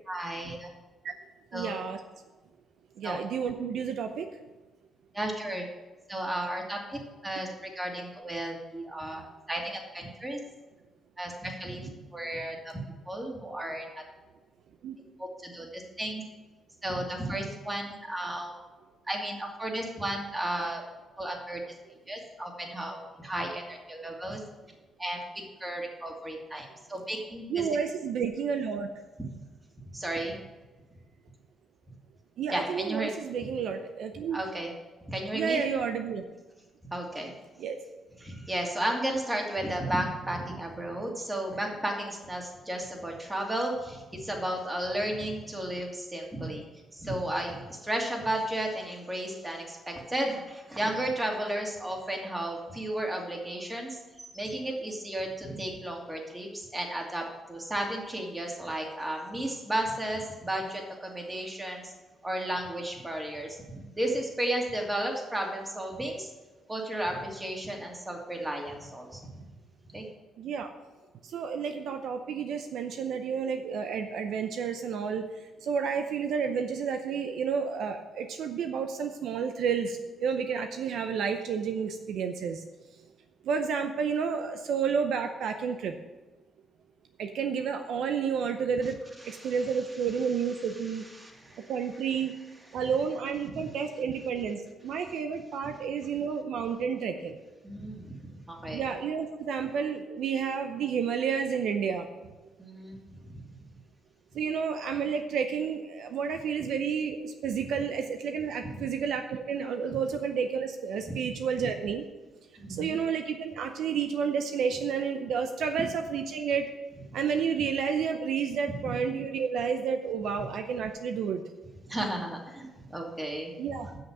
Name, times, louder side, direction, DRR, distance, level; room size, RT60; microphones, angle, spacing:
voice 1, 0.1-0.7 1.5-1.7 3.0-3.2 5.1-5.6 6.1-10.4 11.2-12.7 13.1-14.0 15.2-16.2 16.8-18.5 19.1-20.8 21.2-21.6 22.1-24.4 25.0-25.2 25.6-27.7 29.2-29.3 29.9-30.4 32.5-33.1 33.4-33.5 34.3-34.7 35.0-35.6 36.9-37.3 38.2-46.7 46.9-54.0 54.3-61.9 62.2-66.3 66.7-69.5 69.9-70.0 88.8-90.2 90.6-91.8 92.7-92.8 93.5-93.7 95.6-95.7 97.6-98.2 98.5-98.9 102.6-103.5 107.6-107.7 108.6-108.8 111.1-111.2 111.6-111.7 112.6-113.0 115.8-115.9 118.7-118.9 120.3-120.5 121.9-123.8, right 1 dB, 15° right, 1 dB, 2.5 m, -34 dB
voice 2, 1.5-2.0 3.0-4.3 14.8-15.0 27.5-28.9 32.4-34.4 35.3-36.2 37.6-37.8 70.4-70.7 71.3-75.2 75.6-82.6 83.4-85.9 87.2-89.0 89.2-91.0 91.7-92.3 92.7-97.4 98.7-102.1 104.3-112.1 112.8-116.7 117.1-121.4 123.6-123.9, right 6 dB, 75° right, 7 dB, 0.6 m, -30 dB
7.9 x 6.5 x 7.4 m, 1.2 s
supercardioid pair, 65°, 0 cm